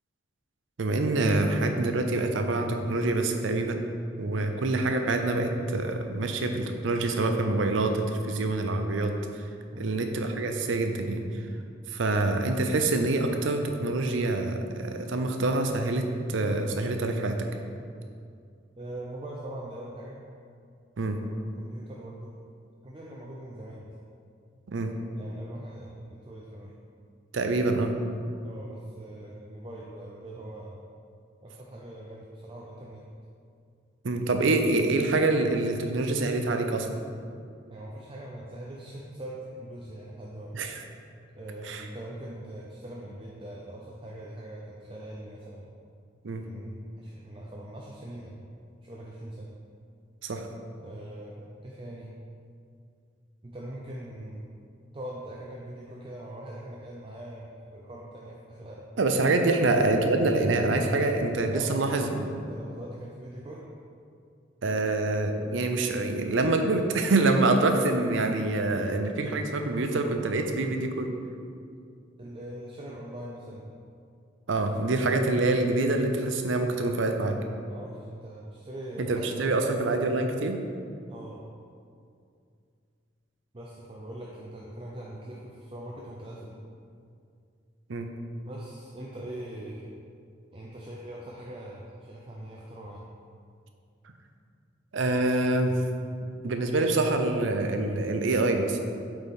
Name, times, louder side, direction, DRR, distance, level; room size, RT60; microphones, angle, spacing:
voice 1, 0.8-3.8 4.2-9.1 9.8-11.2 11.9-17.4 21.0-21.2 24.7-24.9 27.3-27.9 34.0-37.0 40.5-40.8 41.6-41.8 46.2-46.5 50.2-50.5 59.0-62.3 64.6-71.1 74.5-77.4 79.0-80.6 87.9-88.1 94.9-95.8 96.4-98.8, right 2 dB, 80° right, 5 dB, 0.6 m, -26 dB
voice 2, 18.8-20.2 21.2-22.4 22.8-24.0 25.2-26.8 28.4-30.8 31.4-33.0 37.7-40.6 41.4-45.7 46.4-48.4 48.8-49.5 50.8-52.1 53.4-54.4 54.9-58.9 59.6-59.7 61.5-63.7 72.2-73.7 77.7-79.9 81.1-81.5 83.5-86.6 88.5-89.9 90.5-93.1, right 1 dB, 25° right, -3 dB, 0.4 m, -42 dB
8.0 x 4.0 x 3.6 m, 2.3 s
head